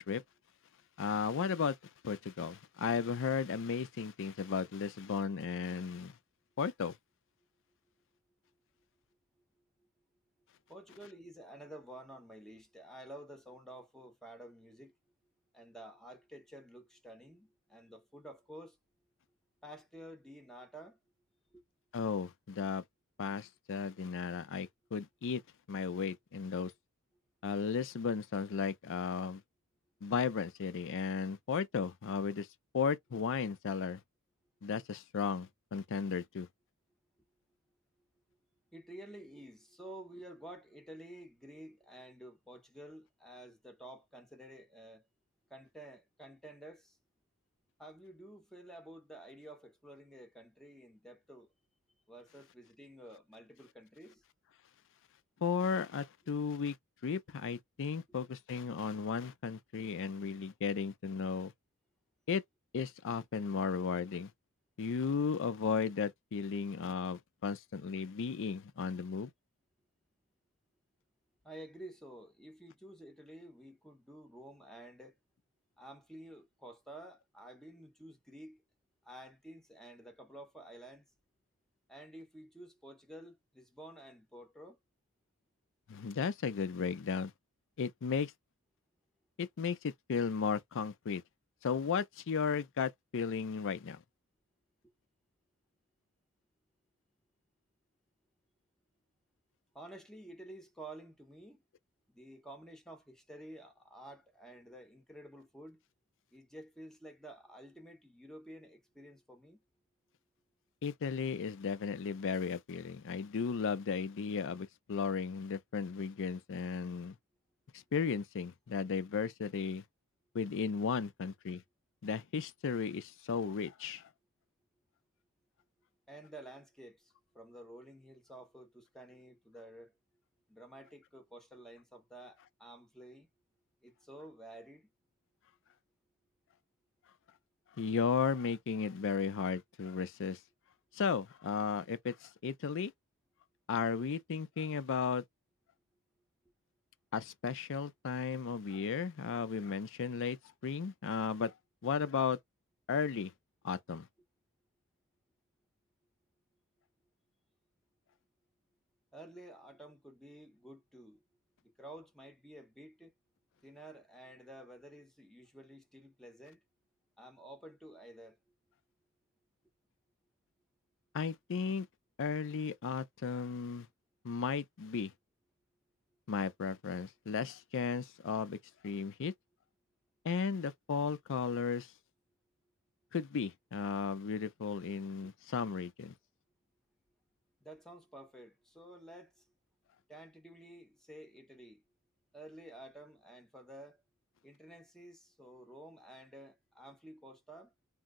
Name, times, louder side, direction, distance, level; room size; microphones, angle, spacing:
voice 1, 1.0-1.8 2.0-6.2 6.6-7.0 21.9-22.8 23.2-25.4 25.7-26.7 27.4-29.4 30.0-32.5 32.7-34.0 34.6-36.5 55.4-56.8 57.0-61.5 62.3-62.4 62.7-64.3 64.8-69.3 85.9-87.3 87.8-88.3 89.4-91.2 91.6-94.0 110.8-117.1 117.7-119.8 120.3-121.6 122.0-124.1 137.8-140.4 140.9-142.9 143.7-145.2 147.1-150.4 150.6-151.5 151.8-152.4 152.9-153.3 153.6-154.1 171.1-171.9 172.2-173.9 174.2-175.1 176.3-178.6 178.8-179.3 180.2-181.9 183.1-186.1, left 6 dB, 60° left, 0.4 m, -35 dB
voice 2, 10.7-14.9 15.5-18.8 19.6-21.0 21.5-21.6 38.7-45.0 45.5-47.0 47.8-51.5 52.1-54.2 71.4-75.2 75.8-78.6 79.0-81.0 81.9-84.8 99.7-101.6 102.1-105.8 106.3-109.6 126.1-129.9 130.5-133.3 133.8-134.9 159.1-161.2 161.6-163.1 163.6-166.6 167.2-168.4 187.6-189.4 190.1-191.8 192.3-194.0 194.4-197.7, right 1 dB, ahead, 0.8 m, -52 dB
2.7 x 2.0 x 3.6 m
head